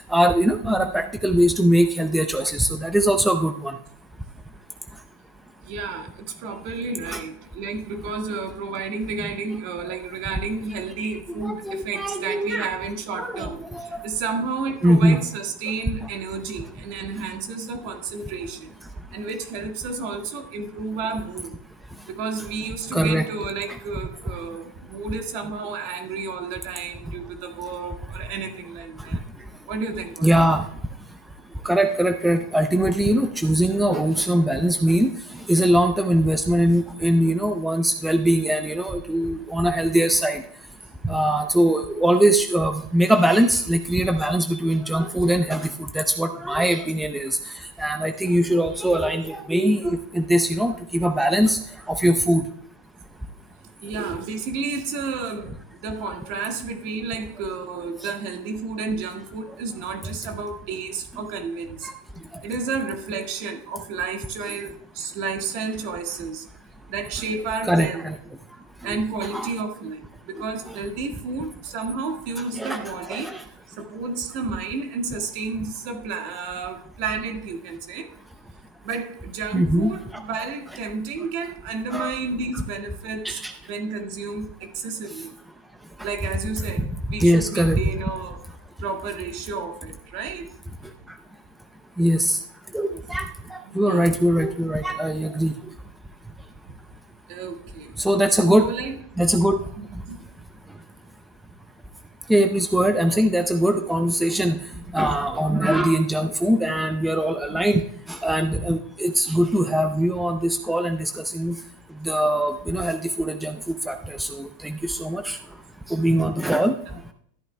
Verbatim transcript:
are you know are a practical ways to make healthier choices. So that is also a good one. Yeah, it's properly right. Like because uh, providing regarding uh, like regarding healthy food effects that we have in short term, somehow it provides sustained energy and enhances the concentration, and which helps us also improve our mood. Because we used to get Correct. uh, like uh, uh, mood is somehow angry all the time due to the work or anything like that. What do you think on that? Yeah. Correct, correct, correct. Ultimately, you know, choosing a wholesome, balanced meal is a long-term investment in, in you know one's well-being and you know to on a healthier side. Uh, so always uh, make a balance, like create a balance between junk food and healthy food. That's what my opinion is, and I think you should also align with me in this. You know, to keep a balance of your food. Yeah, basically it's a the contrast between like uh, the healthy food and junk food is not just about taste or convenience. It is a reflection of life choice, lifestyle choices that shape our Correct, health correct. and quality of life. Because healthy food somehow fuels the body, supports the mind, and sustains the pla- uh, planet. You can say, but junk food, while tempting, can undermine these benefits when consumed excessively. Like as you said, we Yes, should correct. maintain a proper ratio of it, right? Yes, you are right. You are right. You are right. I agree. Okay. So that's a So good. like That's a good. Yeah, yeah, please go ahead. I'm saying that's a good conversation uh, on healthy and junk food, and we are all aligned. And uh, it's good to have you on this call and discussing the you know healthy food and junk food factor. So thank you so much for being on the call.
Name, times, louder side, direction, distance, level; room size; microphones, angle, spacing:
voice 1, 0.0-3.8 7.1-7.2 11.4-12.7 13.2-13.9 14.8-15.2 22.9-23.2 23.7-23.8 30.2-30.6 31.6-35.1 35.4-40.4 41.1-47.4 47.8-51.6 51.9-52.4 58.0-58.1 61.8-61.9 67.7-68.2 69.3-69.5 70.7-70.8 72.6-73.4 79.5-80.2 81.9-82.1 83.2-83.5 87.2-87.8 92.0-92.4 92.7-95.5 98.0-98.7 99.2-99.6 102.3-104.6 104.9-107.8 108.1-111.5 112.0-115.4 115.9-116.7, right 1 dB, 5° right, 0.6 m, -21 dB
voice 2, 0.6-1.0 5.6-18.7 19.1-21.5 22.1-29.2 29.7-30.5 53.8-61.9 62.4-66.4 66.9-68.1 68.8-73.3 73.8-78.1 78.8-85.3 86.0-86.8 87.1-88.4 88.8-90.5 93.6-94.1 97.3-97.9 98.4-99.0 99.8-100.2 103.1-103.3 107.5-107.7, right 4 dB, 50° right, 1.7 m, -31 dB
13.5 x 9.0 x 2.2 m
supercardioid pair, 145°, 0 cm